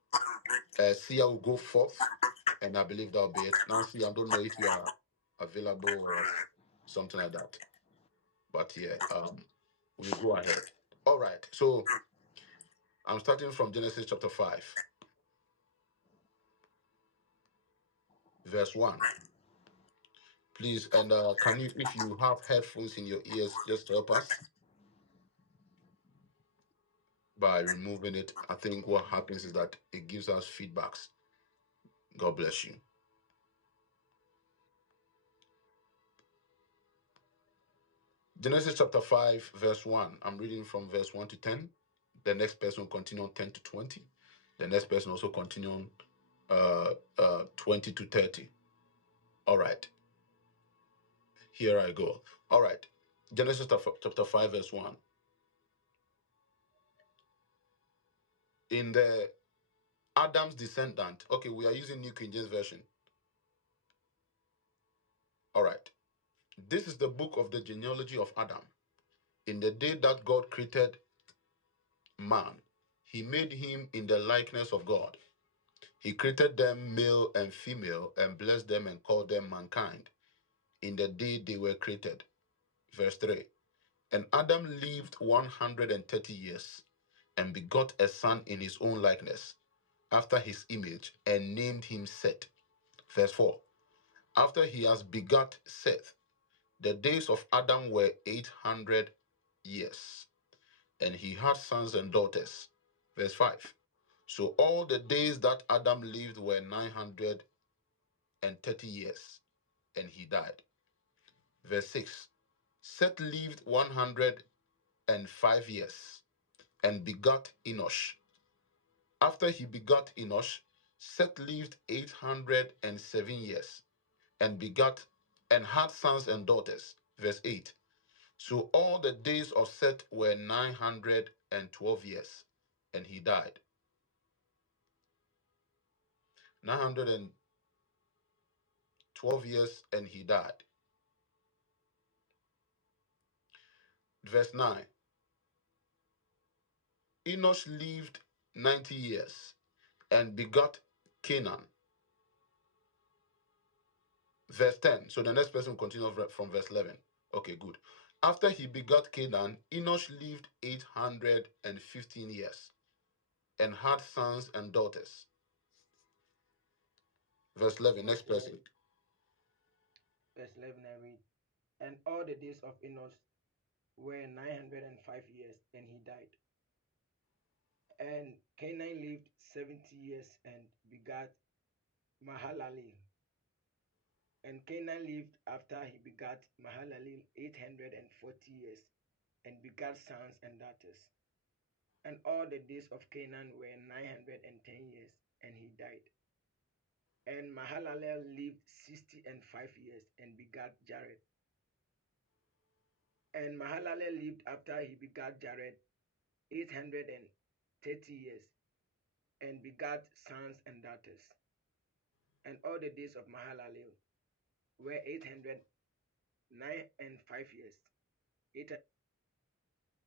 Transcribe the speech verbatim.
Uh, Sia will go fourth, and I believe that'll be it. Nancy, I don't know if you are available or something like that. But yeah, um, we'll go ahead. All right, so I'm starting from Genesis chapter five, verse one. Please, and uh, can you, if you have headphones in your ears, just help us by removing it. I think what happens is that it gives us feedbacks. God bless you. Genesis chapter five, verse one. I'm reading from verse one to ten. The next person will continue on ten to twenty. The next person also continue on uh, uh, twenty to thirty. All right. Here I go. All right. Genesis chapter five, verse one. In the Adam's descendant. Okay, we are using New King James Version. All right. This is the book of the genealogy of Adam. In the day that God created man, he made him in the likeness of God. He created them male and female and blessed them and called them mankind in the day they were created. Verse three. And Adam lived one hundred thirty years and begot a son in his own likeness, after his image, and named him Seth. Verse four. After he has begot Seth, the days of Adam were eight hundred years, and he had sons and daughters. Verse five. So all the days that Adam lived were nine hundred thirty years, and he died. Verse six. Seth lived one hundred five years, and begot Enosh. After he begot Enosh, Seth lived eight hundred seven years, and begot and had sons and daughters. Verse eight. So all the days of Seth were nine hundred twelve years, and he died. nine hundred twelve years, and he died. Verse nine. Enosh lived ninety years, and begot Canaan. Verse ten. So the next person will continue from verse eleven. Okay, good. After he begot Canaan, Enosh lived eight hundred fifteen years, and had sons and daughters. Verse eleven, next person. Verse eleven, I read. And all the days of Enosh were nine hundred five years, and he died. And Canaan lived seventy years and begot Mahalalel. And Canaan lived after he begot Mahalalel eight hundred forty years, and begot sons and daughters. And all the days of Canaan were nine hundred ten years, and he died. And Mahalalel lived sixty and five years, and begot Jared. And Mahalalel lived after he begot Jared eight hundred thirty years, and begot sons and daughters. And all the days of Mahalalel were eight hundred nine and five years. Eight,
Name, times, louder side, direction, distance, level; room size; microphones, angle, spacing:
voice 1, 0.1-0.6 2.0-2.6 3.3-3.9 4.3-4.8 5.8-6.5 9.0-9.1 10.0-10.6 11.9-12.0 19.0-19.1 20.9-21.0 21.4-21.6 22.0-22.1 23.5-23.7 24.1-24.2, left 6 dB, 25° left, 0.3 m, -32 dB
voice 2, 0.8-2.0 2.6-4.9 5.4-6.2 6.9-7.4 8.5-9.4 10.0-10.6 11.1-11.8 13.0-14.7 18.4-19.0 20.5-24.2 27.4-28.2 28.6-31.1 32.1-32.8 38.4-41.7 42.3-44.0 44.6-45.9 46.5-48.5 49.5-49.8 51.5-52.8 53.3-55.0 58.7-59.3 60.2-62.8 65.5-65.8 66.6-68.6 69.5-70.9 72.2-72.6 73.1-75.1 76.0-80.0 80.8-82.2 82.9-83.4 84.1-86.8 87.4-89.5 90.1-92.3 93.1-93.6 94.3-96.0 96.8-99.0 99.6-100.2 101.0-102.7 103.2-103.7 104.3-107.4 108.4-109.4 110.0-110.5 111.6-112.2 112.8-114.3 115.1-116.2 116.8-117.4 117.6-118.1 119.2-120.6 121.0-123.8 124.4-124.9 125.5-126.9 127.2-127.6 128.4-131.2 131.5-132.4 132.9-133.5 136.6-137.3 139.2-140.5 144.2-144.8 147.3-148.1 148.5-149.5 150.1-150.7 151.2-151.6 154.5-157.0 157.3-157.7 158.2-162.7 163.6-165.2 167.6-168.6, left 4 dB, 60° left, 0.7 m, -31 dB
voice 3, 168.0-168.5 170.4-171.2 171.8-173.1 174.0-176.3 178.0-181.3 182.2-182.9 184.4-188.8 189.4-191.0 192.0-195.1 195.4-196.0 197.3-201.2 203.3-205.8 206.5-207.3 207.8-208.4 209.4-211.3 212.4-213.9 214.8-215.6 216.5-217.7 218.5-218.8, right 4 dB, 45° right, 0.6 m, -45 dB
3.4 x 2.6 x 3.9 m
head